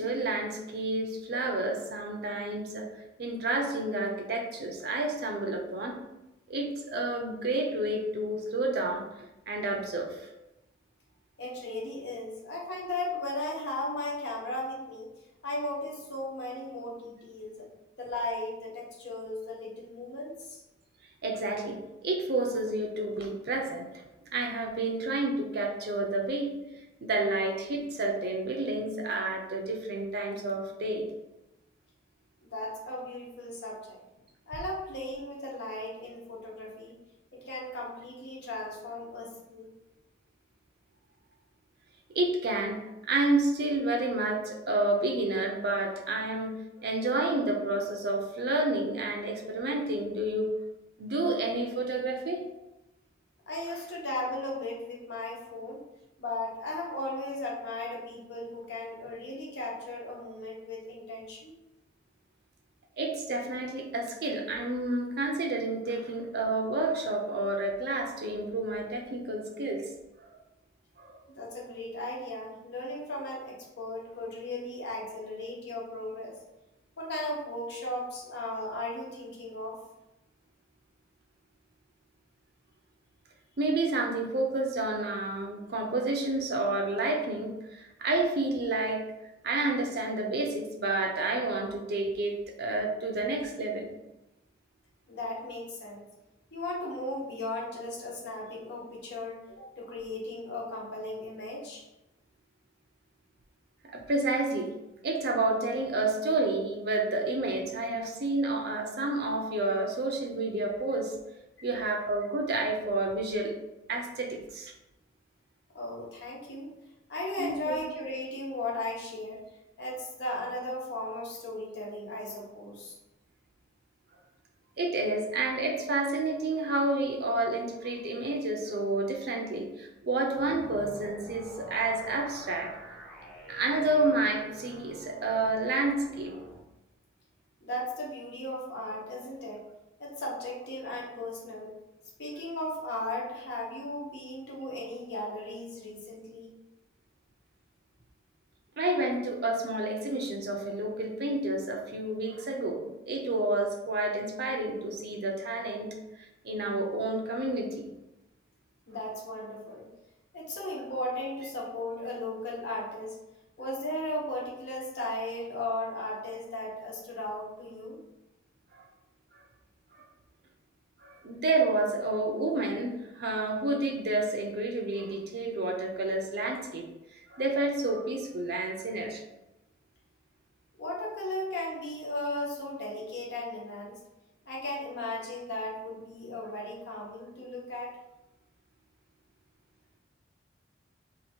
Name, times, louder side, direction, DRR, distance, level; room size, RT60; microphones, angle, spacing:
voice 1, 0.0-2.9 3.2-6.0 6.5-9.0 9.5-10.3 21.2-21.8 22.0-23.9 24.3-26.5 27.0-31.1 42.1-50.5 51.0-52.4 63.0-69.9 70.2-70.4 71.0-71.2 83.6-89.0 89.4-93.9 103.8-104.7 105.0-111.1 111.6-113.5 113.9-114.7 117.4-117.8 124.8-132.7 133.5-136.4 148.8-157.8 168.7-168.8 171.0-176.8 177.3-179.2, right 2 dB, 60° right, 3 dB, 0.6 m, -30 dB
voice 2, 11.4-15.1 15.4-17.7 18.0-20.6 32.4-34.0 34.5-36.9 37.3-39.7 53.5-55.8 56.2-61.5 71.3-76.4 77.0-79.8 95.1-96.0 96.5-101.8 111.6-111.7 115.7-116.7 117.1-119.4 119.8-123.0 137.6-139.6 140.0-141.7 142.2-146.5 158.9-159.9 160.3-163.2 163.6-168.0 180.8-184.0 184.5-188.0, left 1 dB, 65° left, -2 dB, 1.0 m, -36 dB
sound 1, 130.3-136.6, right 1 dB, 5° left, 0.6 m, -48 dB
2.8 x 2.7 x 4.3 m, 0.95 s
head